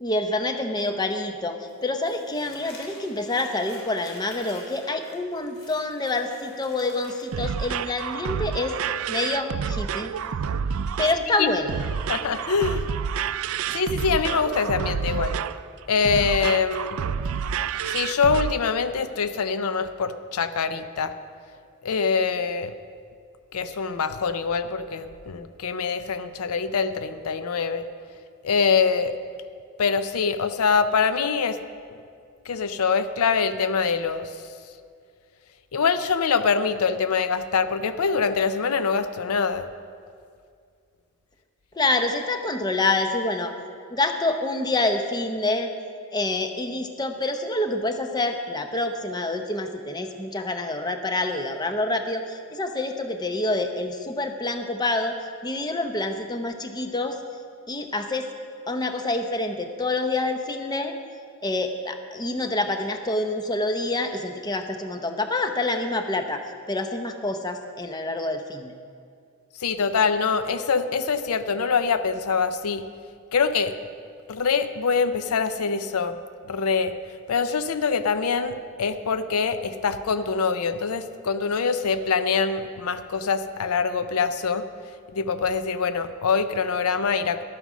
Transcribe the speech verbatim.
Y el Fernet es medio carito. Pero ¿sabes qué, amiga? Tenés que empezar a salir por Almagro, que hay un montón de barcitos, bodegoncitos. El ambiente es medio hippie, pero está bueno. Sí, sí, sí, a mí me gusta ese ambiente igual. Eh, sí, yo últimamente estoy saliendo más por Chacarita. Eh, que es un bajón igual porque que me deja en Chacarita el treinta y nueve. Eh... Pero sí, o sea, para mí es, qué sé yo, es clave el tema de los... Igual yo me lo permito el tema de gastar, porque después durante la semana no gasto nada. Claro, si estás controlada, decís, bueno, gasto un día del finde eh, y listo, pero si no, lo que puedes hacer la próxima, de última, si tenés muchas ganas de ahorrar para algo y de ahorrarlo rápido, es hacer esto que te digo del super plan copado, dividirlo en plancitos más chiquitos y haces una cosa diferente todos los días del finde eh, y no te la patinás todo en un solo día y sentís que gastaste un montón. Capaz gastar la misma plata, pero haces más cosas en a lo largo del finde. Sí, total, no, eso, eso es cierto, no lo había pensado así. Creo que re voy a empezar a hacer eso, re. Pero yo siento que también es porque estás con tu novio, entonces con tu novio se planean más cosas a largo plazo. Tipo, puedes decir, bueno, hoy cronograma ir a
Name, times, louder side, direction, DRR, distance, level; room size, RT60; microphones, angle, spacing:
voice 1, 0.0-8.8 9.1-10.1 11.0-11.8 41.7-43.5 43.9-45.7 46.1-55.2 55.4-57.2 57.7-58.3 58.7-60.9 61.4-68.7, left 2 dB, 20° left, 6 dB, 0.7 m, -27 dB
Crumpling crinkling, 1.7-7.2, left 2 dB, 65° left, 3.2 m, -47 dB
sound 1, 7.0-18.5, right 7 dB, 65° right, 0.3 m, -29 dB
voice 2, 12.1-12.8 13.7-15.4 15.9-17.0 17.9-21.1 21.8-22.7 23.5-27.8 28.4-29.2 29.8-31.6 32.5-34.3 35.7-39.7 69.6-72.8 73.3-73.7 74.3-76.1 76.5-76.9 77.3-84.6 85.1-87.4, left 5 dB, 80° left, 11 dB, 0.5 m, -24 dB
12.5 x 9.3 x 6.1 m, 2.2 s
head